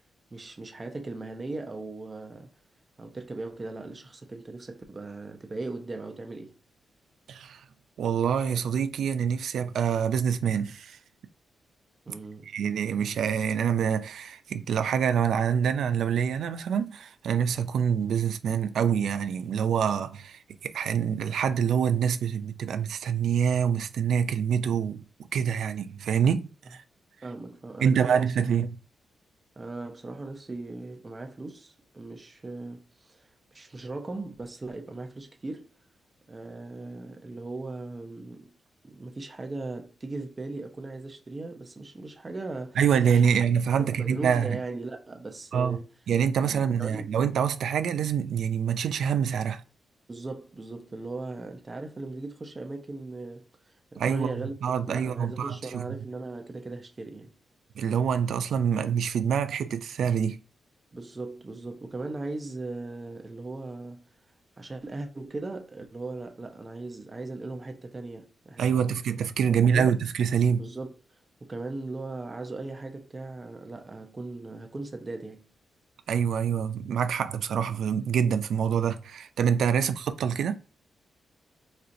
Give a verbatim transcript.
مش مش حياتك المهنية او او تركب ايه وكده، لا لشخصك انت نفسك تبقى تبقى ايه قدام او تعمل ايه؟ والله يا صديقي انا نفسي ابقى بيزنس مان. مم. يعني مش يعني انا ب... لو حاجه، لو أنا عندنا، لو ليا انا مثلا، انا نفسي اكون بيزنس مان قوي، يعني اللي هو الحد اللي هو الناس بت- بتبقى مستنياه ومستنيه كلمته وكده، يعني فاهمني. فاهمك فاهم. انا انت بقى كمان نفسك فيه؟ انا بصراحة نفسي يبقى معايا فلوس، مش مش مش رقم بس، لا يبقى معايا فلوس كتير. آه اللي هو مفيش حاجة تيجي في بالي أكون عايز أشتريها، بس مش مش حاجة ايوه، مش يعني حاجة يعني فهمتك ان انت. مجنونة يعني، لأ بس اه يعني انت مثلا كمان. لو انت عاوزت حاجه لازم يعني ما تشيلش هم سعرها. بالظبط بالظبط، اللي هو أنت عارف لما تيجي تخش أماكن آه، ترى ايوه هي غالية، بس بتقعد، لأ ايوه عايز بتقعد أخش وأنا تشوف عارف إن أنا كده كده هشتري يعني. اللي هو انت اصلا مش في دماغك حته السعر دي. بالظبط بالظبط، وكمان عايز آه، اللي هو عشان أهلي وكده، اللي هو لأ لأ أنا عايز عايز أنقلهم حتة تانية، ايوه، إحنا تفكير تفكير جميل قوي، كبرنا. تفكير سليم. بالظبط. وكمان اللي هو عايزه اي حاجه بتاع، لا هكون هكون سداد يعني. ايوه ايوه، معاك حق بصراحه في جدا في الموضوع ده. طب انت راسم خطه لكده؟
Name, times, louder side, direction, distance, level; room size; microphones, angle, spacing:
voice 1, 0.3-2.5 3.0-6.6 12.1-12.5 27.2-28.5 29.6-35.7 36.3-38.6 38.8-42.8 43.7-45.9 46.4-47.1 50.1-54.6 54.8-57.4 60.9-64.1 64.6-68.9 69.5-69.9 70.6-70.9 71.4-75.5, right 2 dB, 25° right, 0.6 m, -38 dB
voice 2, 7.3-7.6 8.0-11.0 12.5-25.0 25.3-26.8 27.8-28.7 42.8-44.6 45.5-45.8 46.1-49.6 54.0-55.9 57.8-60.4 68.6-70.6 76.1-80.6, right 7 dB, 75° right, 0.4 m, -26 dB
4.2 x 2.4 x 2.6 m
cardioid pair, 125°, 0 cm